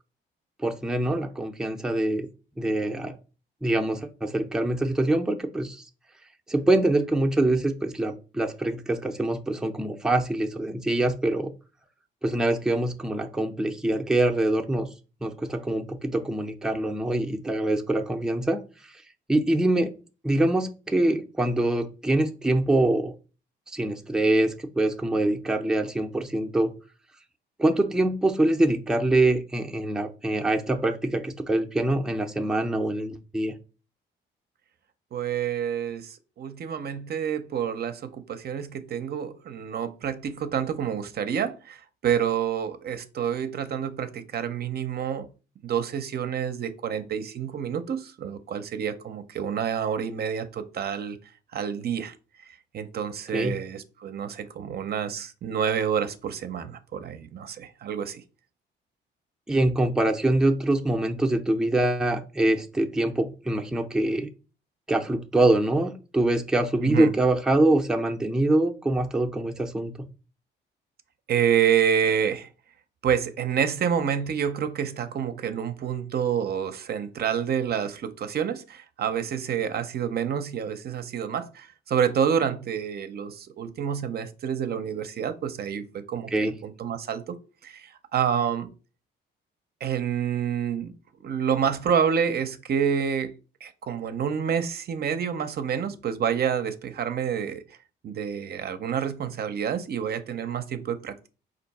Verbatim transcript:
por tener, ¿no?, la confianza de de, ah, digamos, acercarme a esta situación, porque, pues, se puede entender que muchas veces, pues, la las prácticas que hacemos, pues, son como fáciles o sencillas, pero, pues, una vez que vemos como la complejidad que hay alrededor, nos nos cuesta como un poquito comunicarlo, ¿no? Y te agradezco la confianza. Y y dime, digamos que cuando tienes tiempo sin estrés, que puedes como dedicarle al cien por ciento, ¿cuánto tiempo sueles dedicarle e en la eh, a esta práctica que es tocar el piano en la semana o en el día? Pues, últimamente, por las ocupaciones que tengo, no practico tanto como gustaría, pero estoy tratando de practicar mínimo dos sesiones de cuarenta y cinco minutos, lo cual sería como que una hora y media total al día. Okey. Entonces, pues, no sé, como unas nueve horas por semana, por ahí, no sé, algo así. Y en comparación de otros momentos de tu vida, este tiempo, me imagino que que ha fluctuado, ¿no? ¿Tú ves que ha subido, que Ujú. ha bajado o se ha mantenido? ¿Cómo ha estado como este asunto? Eh, pues, en este momento yo creo que está como que en un punto central de las fluctuaciones. A veces, eh, ha sido menos y a veces ha sido más. Sobre todo durante los últimos semestres de la universidad, pues, ahí fue como que el Okey. punto más alto. Am en lo más probable es que, como en un mes y medio, más o menos, pues, vaya a despejarme de de algunas responsabilidades y voy a tener más tiempo de práctica.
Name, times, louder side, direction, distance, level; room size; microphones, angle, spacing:
voice 1, 0.6-2.3 2.6-3.2 3.6-5.8 6.5-11.5 12.2-14.9 15.2-18.6 19.3-19.9 20.2-23.1 23.7-26.7 27.6-33.5 53.3-53.5 59.5-64.3 64.9-69.9 86.3-86.6, right 1 dB, 5° right, 0.5 m, -24 dB
voice 2, 35.1-45.3 45.6-51.2 51.5-52.1 52.4-58.2 66.8-67.1 71.3-72.5 73.0-87.4 87.6-88.7 89.8-90.9 91.2-93.4 93.6-97.8 98.0-101.3, right 8 dB, 50° right, 0.5 m, -28 dB
4.4 x 2.6 x 4.0 m
cardioid pair, 90°, 20 cm